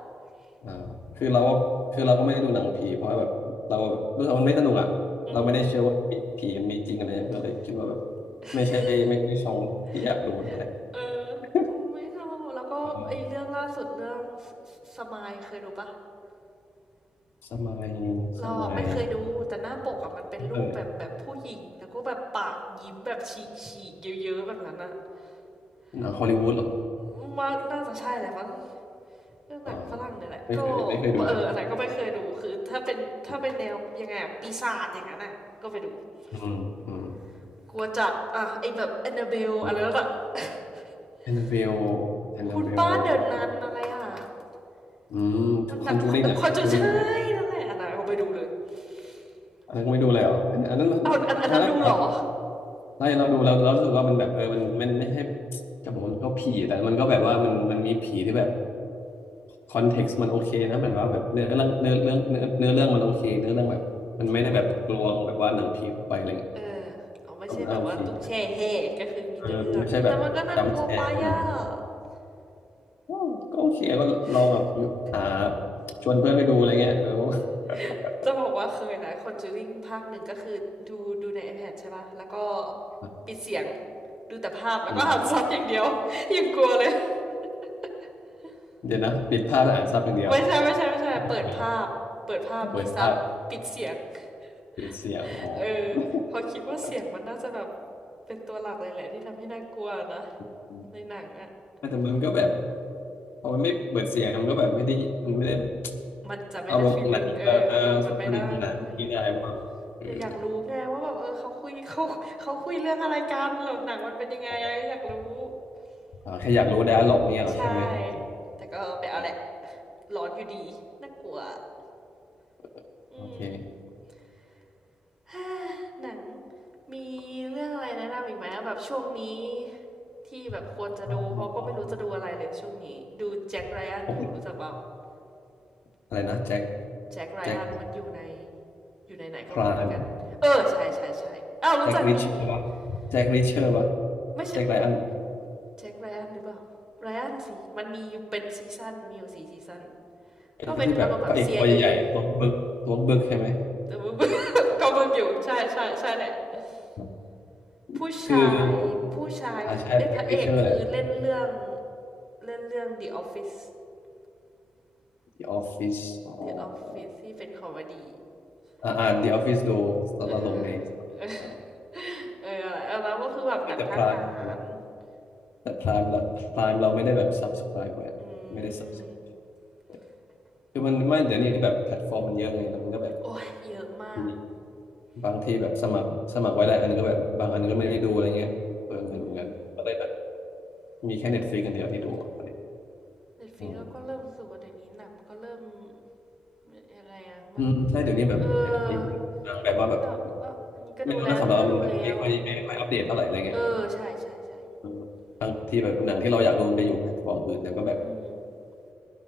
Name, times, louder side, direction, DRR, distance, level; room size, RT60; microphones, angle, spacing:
voice 1, 0.6-1.7 1.9-4.9 5.3-8.0 8.5-10.7 11.5-11.7 12.8-13.1 17.5-19.0 20.4-20.8 25.9-26.7 29.7-30.0 30.5-31.3 36.3-37.2 41.3-43.1 45.1-46.3 46.6-46.9 49.7-51.1 51.5-51.9 53.0-58.5 59.7-63.8 64.2-66.4 67.5-68.1 69.4-70.2 70.6-71.4 73.1-75.6 76.0-77.4 77.7-77.9 84.9-85.0 88.8-90.4 91.4-91.6 92.6-93.1 94.8-95.6 95.9-96.2 96.8-96.9 100.7-100.8 101.8-102.5 103.4-105.7 106.7-107.2 107.4-109.6 110.0-110.3 116.2-117.9 123.2-123.6 131.1-131.9 134.1-134.3 136.1-136.6 137.4-137.6 139.5-140.1 141.9-142.6 142.9-143.9 144.5-145.0 150.6-152.6 152.9-153.6 157.0-157.1 157.9-158.0 158.3-158.7 159.6-160.8 165.4-167.0 168.8-170.8 171.4-171.6 174.0-174.2 174.4-174.5 175.6-178.1 178.5-178.9 179.9-180.0 180.7-183.1 184.2-184.3 185.2-188.5 188.9-190.0 191.0-192.5 193.6-193.8 197.6-199.2 199.4-200.0 201.0-203.6 204.8-205.0 205.4-208.0, left 3 dB, 90° left, 3 dB, 1.1 m, -25 dB
voice 2, 8.4-8.9 9.9-10.1 10.5-10.6 10.9-11.4 11.7-15.9 18.3-24.9 27.1-28.6 29.5-35.3 35.6-36.0 36.3-36.4 37.7-40.9 41.2-41.5 42.5-44.3 45.7-49.2 51.0-52.2 66.6-67.0 67.3-71.8 74.3-74.5 77.7-78.0 78.2-82.7 83.3-83.8 84.3-87.1 88.4-88.5 90.3-91.9 92.3-93.1 93.5-94.5 94.8-96.0 96.3-97.7 98.3-100.3 100.9-101.5 106.2-109.0 110.1-115.5 117.6-118.1 118.6-119.4 119.6-119.8 120.1-121.6 123.1-123.6 125.3-126.4 126.9-129.8 130.3-134.8 137.1-138.5 139.1-140.0 140.4-142.5 144.3-144.6 145.8-146.6 147.0-149.9 150.7-152.0 153.9-156.8 157.9-161.8 162.4-163.7 166.4-168.1 170.3-170.7 171.1-171.5 171.9-174.8 178.2-179.2 183.2-184.3 189.1-189.6 193.4-195.9 196.6-199.1 200.0-202.6 203.5-204.6 207.9-208.3, right 1 dB, 20° right, 2 dB, 1.5 m, -31 dB
16.0 x 11.5 x 3.9 m, 2.7 s
wide cardioid pair, 135°, 4 cm